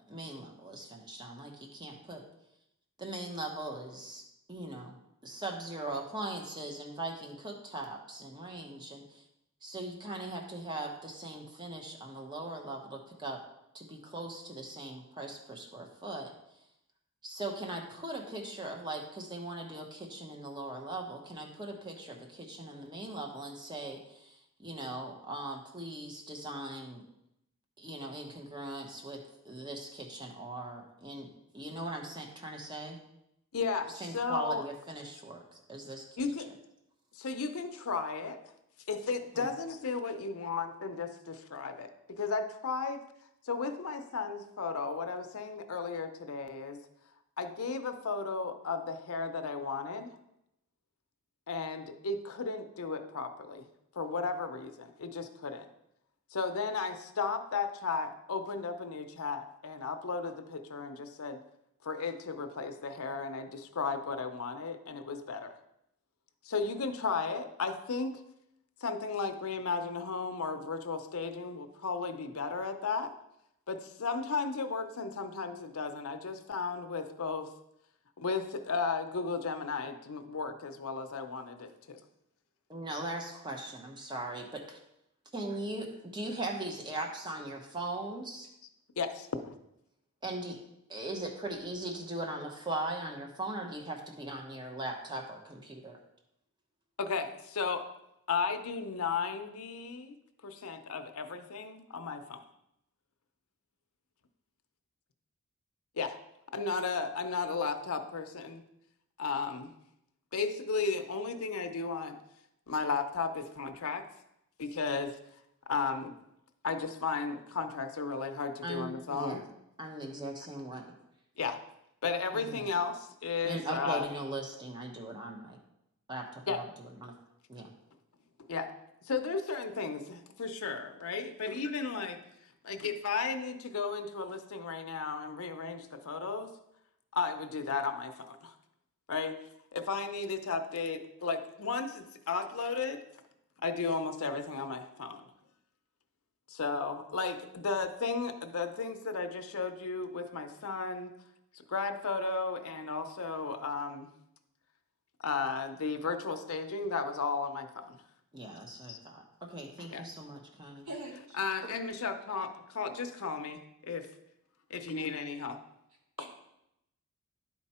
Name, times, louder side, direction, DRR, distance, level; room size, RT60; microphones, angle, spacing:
voice 1, 0.1-2.2 3.0-4.2 4.5-9.2 9.6-13.4 13.7-16.6 17.2-27.0 27.8-31.3 31.5-33.0 33.9-36.1 39.3-39.5 82.7-84.8 85.3-88.5 90.2-90.6 90.9-96.0 118.6-119.4 119.8-120.9 122.3-122.7 123.4-125.6 126.1-127.1 127.5-127.7 158.3-160.9, right 2 dB, 20° right, 2 dB, 1.0 m, -40 dB
voice 2, 33.5-34.6 36.2-36.5 37.2-38.4 38.9-43.0 43.4-46.8 47.4-50.1 51.5-53.7 53.9-55.7 56.3-61.4 61.8-65.5 66.4-68.2 68.8-73.1 73.7-77.5 78.2-82.0 89.0-89.5 97.0-97.9 98.3-100.2 100.4-102.4 106.0-106.2 106.5-108.6 109.2-109.7 110.3-112.2 112.7-114.0 114.6-115.1 115.7-116.1 116.6-119.4 121.4-121.6 122.0-124.1 126.5-126.6 128.5-128.7 129.0-132.2 132.6-136.5 137.1-138.5 139.1-139.4 139.7-143.0 143.6-145.3 146.5-151.1 151.7-154.1 155.2-158.0 158.9-159.0 159.9-160.0 161.3-164.1 164.7-165.6, left 4 dB, 80° left, 7 dB, 0.7 m, -34 dB
voice 3, 160.9-161.4 166.2-166.3, right 1 dB, 75° right, -1 dB, 2.0 m, -42 dB
11.0 x 4.5 x 4.3 m, 0.82 s
head